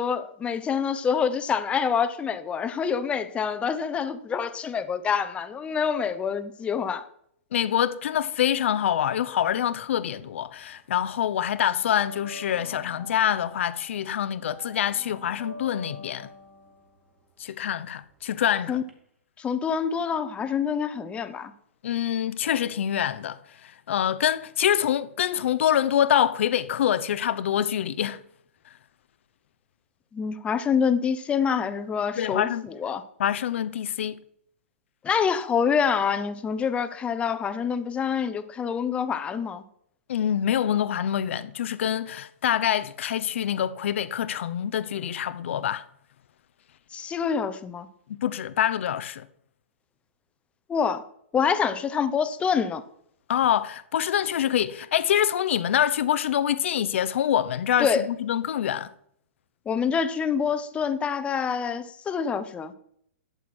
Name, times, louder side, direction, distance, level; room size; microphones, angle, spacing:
voice 1, 0.0-7.0 18.7-18.8 19.4-21.5 30.1-33.0 35.0-39.6 46.9-47.9 50.7-51.0 51.3-52.8 57.8-58.1 59.7-62.7, left 6 dB, 15° left, 0.8 m, -26 dB
voice 2, 7.5-16.3 17.4-18.8 21.8-28.2 32.2-32.6 33.2-34.2 40.1-45.8 48.1-49.3 53.3-58.9, left 10 dB, 70° left, 0.7 m, -25 dB
sound 1, 10.2-10.7 11.0-18.9, equal, 15° right, 2.0 m, -46 dB
12.0 x 8.0 x 4.4 m
hypercardioid pair, 135°, 7 cm